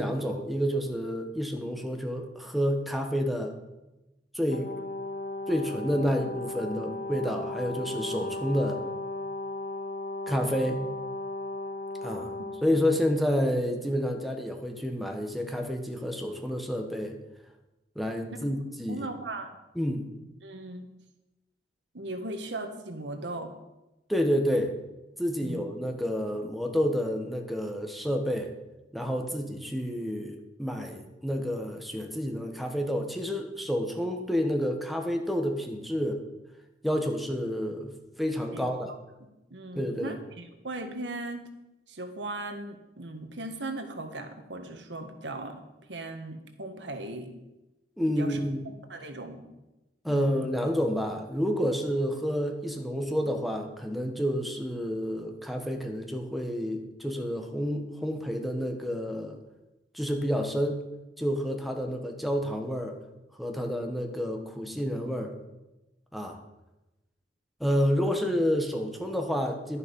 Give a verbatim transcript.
两种，一个就是意识浓缩，就喝咖啡的最最纯的那一部分的味道，还有就是手冲的咖啡啊，所以说现在基本上家里也会去买一些咖啡机和手冲的设备来自冲的己，话，嗯，嗯，你会需要自己磨豆。对对对，自己有那个磨豆的那个设备，然后自己去买那个选自己的那个咖啡豆。其实手冲对那个咖啡豆的品质要求是非常高的。对对嗯，那对。你会偏喜欢嗯偏酸的口感，或者说比较偏烘焙、比较深嗯，烘的那种？呃，两种吧。如果是喝意式浓缩的话，可能就是咖啡，可能就会就是烘烘焙的那个，就是比较深，就和它的那个焦糖味儿和它的那个苦杏仁味儿啊。呃，如果是手冲的话，基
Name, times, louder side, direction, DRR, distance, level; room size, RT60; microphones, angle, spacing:
voice 1, 0.0-3.5 4.3-4.7 5.5-8.8 10.3-10.8 12.0-12.4 12.6-17.2 17.9-19.1 19.7-20.1 24.1-24.7 25.2-28.5 28.9-36.2 36.8-37.9 38.2-38.9 39.7-40.2 48.0-48.6 50.0-59.4 59.9-60.8 61.2-63.0 63.4-65.3 66.1-66.4 67.6-69.8, equal, ahead, 3 dB, 1.3 m, -29 dB
Brass instrument, 4.5-13.2, left 2 dB, 90° left, 1.7 m, -36 dB
voice 2, 18.9-19.5 20.4-20.9 21.9-23.5 25.4-25.6 38.5-38.7 39.5-41.4 41.9-45.6 45.9-47.3 48.1-49.4 50.1-50.3, right 2 dB, 80° right, 7 dB, 1.6 m, -38 dB
11.5 x 11.0 x 5.4 m, 0.98 s
head